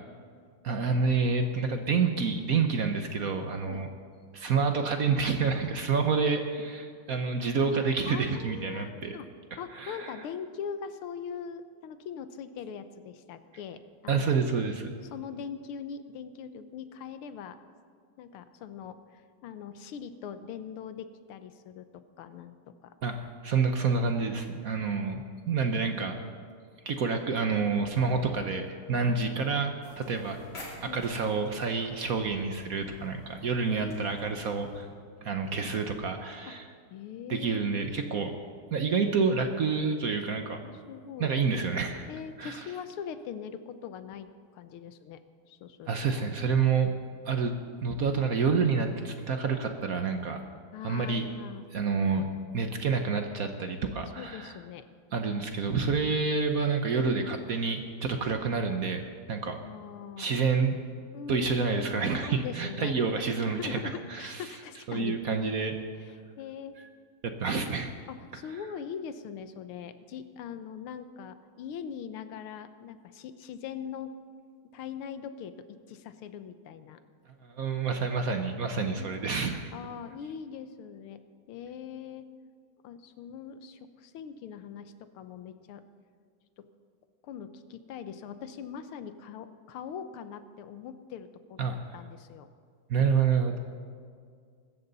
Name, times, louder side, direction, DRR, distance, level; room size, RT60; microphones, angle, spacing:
voice 1, 0.6-3.9 4.3-9.2 9.5-10.1 14.1-14.9 23.0-23.2 23.4-26.2 26.8-30.4 30.8-34.9 35.2-36.7 37.3-38.4 38.7-40.6 41.2-42.1 42.4-42.7 45.9-46.9 47.2-47.5 47.8-50.4 50.8-51.3 51.7-52.3 52.5-54.5 55.1-59.6 60.2-60.8 61.3-63.8 64.1-64.5 64.9-65.7 67.2-67.9 77.4-79.7 91.6-91.8 92.9-93.6, right 5 dB, 55° right, 6 dB, 1.1 m, -28 dB
voice 2, 8.1-9.3 9.6-14.2 15.1-17.6 18.2-22.9 29.3-29.7 30.9-31.3 33.7-34.1 36.5-36.6 36.9-38.2 40.6-41.3 42.1-46.2 50.7-51.7 54.2-54.9 59.6-60.3 61.1-61.9 62.3-62.9 63.5-65.2 66.0-66.1 66.4-66.8 68.1-74.1 74.7-77.0 78.8-79.1 79.7-81.2 81.5-82.3 82.8-85.8 86.6-86.7 87.2-92.5, left 7 dB, 85° left, 11 dB, 1.7 m, -41 dB
sound 1, 29.8-34.8, equal, 65° left, 5.5 m, -48 dB
24.0 x 13.5 x 4.1 m, 2.1 s
omnidirectional pair, 2.3 m